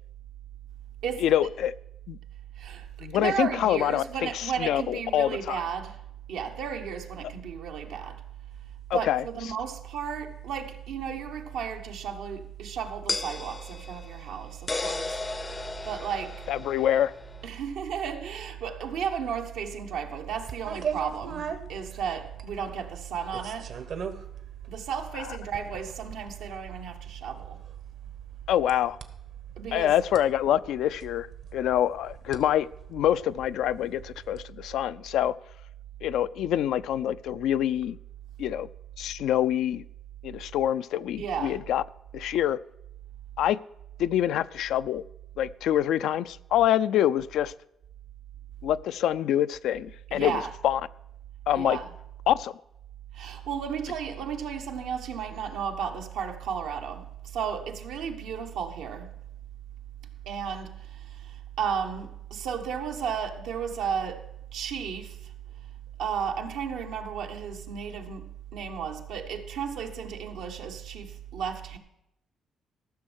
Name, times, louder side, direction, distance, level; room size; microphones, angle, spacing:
voice 1, 1.2-1.7 2.1-2.2 3.0-5.6 8.9-9.3 16.5-17.1 25.1-25.4 28.5-29.0 29.7-31.3 31.5-35.3 36.0-38.0 38.4-38.7 39.0-39.8 40.2-41.8 42.1-42.6 43.4-43.6 44.0-45.0 45.4-47.5 48.6-50.8 51.5-51.8 52.3-52.5, left 11 dB, 80° left, 0.3 m, -26 dB
voice 2, 2.6-6.0 6.3-8.2 8.9-15.2 15.8-16.4 17.4-23.7 24.7-27.6 29.6-29.9 41.2-41.6 50.1-50.5 51.5-51.9 53.1-59.1 60.3-65.2 66.0-68.3 68.5-71.8, right 7 dB, 85° right, 1.2 m, -33 dB
sound 1, 8.7-8.8 11.1-11.2 13.1-17.5, left 3 dB, 25° left, 0.5 m, -35 dB
sound 2, 20.2-34.4, right 6 dB, 65° right, 1.1 m, -41 dB
14.0 x 6.3 x 6.3 m
cardioid pair, 90°, 0 cm